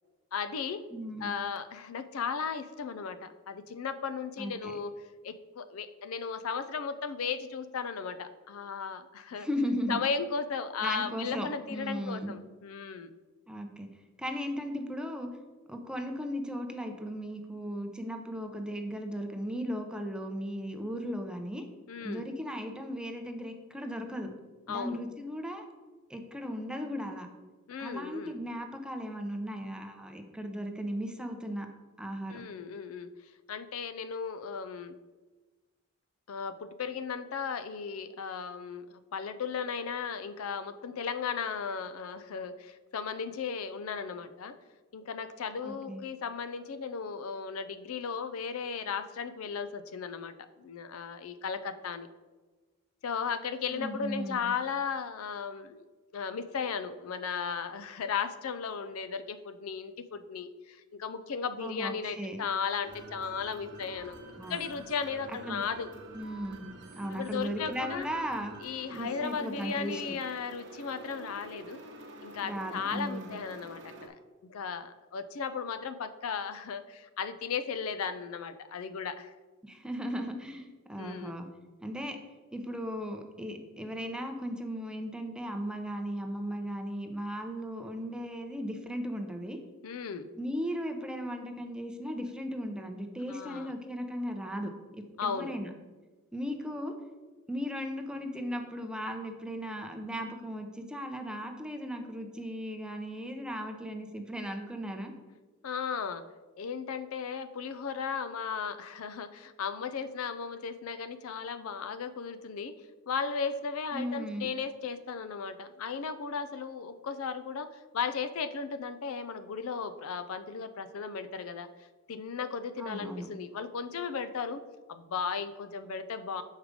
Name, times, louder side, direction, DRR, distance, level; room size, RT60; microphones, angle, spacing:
voice 1, 0.3-0.8 1.2-4.9 5.2-9.5 9.9-13.1 21.9-22.2 24.7-25.0 27.7-28.4 32.3-33.1 33.5-35.0 36.3-44.5 44.9-52.1 53.0-55.9 56.1-64.2 64.5-65.9 67.1-68.1 68.6-71.8 72.2-74.2 74.5-79.3 81.0-81.4 89.8-90.3 93.3-93.7 95.2-95.5 105.6-106.2 106.6-112.7 113.1-121.7 122.1-124.6 124.9-126.4, left 6 dB, 75° left, 11 dB, 0.4 m, -36 dB
voice 2, 0.9-1.3 4.4-4.7 9.3-10.0 10.8-12.3 13.5-13.9 14.2-15.3 15.7-21.6 22.0-24.3 24.7-25.6 26.1-27.3 27.8-31.7 32.0-32.4 45.6-46.0 53.7-54.5 61.6-62.4 64.4-64.6 65.3-65.6 66.1-68.6 68.9-70.2 72.4-73.3 79.6-81.5 81.8-82.2 82.5-89.6 90.4-95.7 96.3-96.9 97.5-105.1 113.9-114.5 122.8-123.3, equal, 5° right, 5 dB, 0.6 m, -36 dB
sound 1, 62.8-74.1, right 2 dB, 55° right, 1.0 m, -48 dB
6.4 x 4.8 x 5.0 m, 1.3 s
head